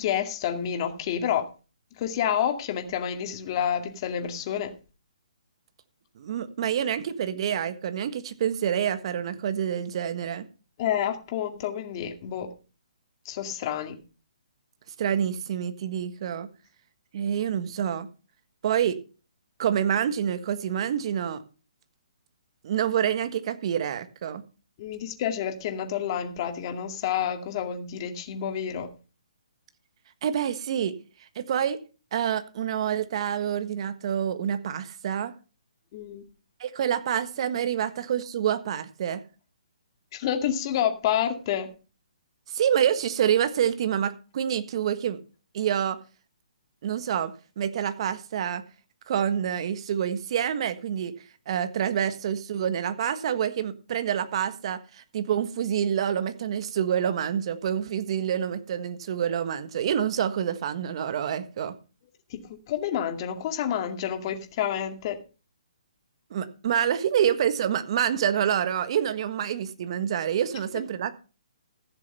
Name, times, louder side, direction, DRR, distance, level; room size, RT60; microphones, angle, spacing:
voice 1, 0.0-1.5 2.0-4.7 10.8-12.5 13.3-14.0 24.8-28.9 35.9-36.3 40.1-41.7 62.3-65.2 70.7-70.9, left 9 dB, 35° left, 5 dB, 2.2 m, -29 dB
voice 2, 6.2-10.5 15.0-16.5 17.1-18.1 18.6-19.0 19.6-21.4 22.6-24.4 30.2-30.9 31.3-31.8 32.1-35.3 36.6-39.2 42.5-45.2 45.5-46.0 46.8-48.6 49.1-51.1 51.5-61.7 66.3-71.1, right 9 dB, 45° right, 11 dB, 1.5 m, -27 dB
15.0 x 6.9 x 5.5 m, 0.34 s
hypercardioid pair, 145°, 4 cm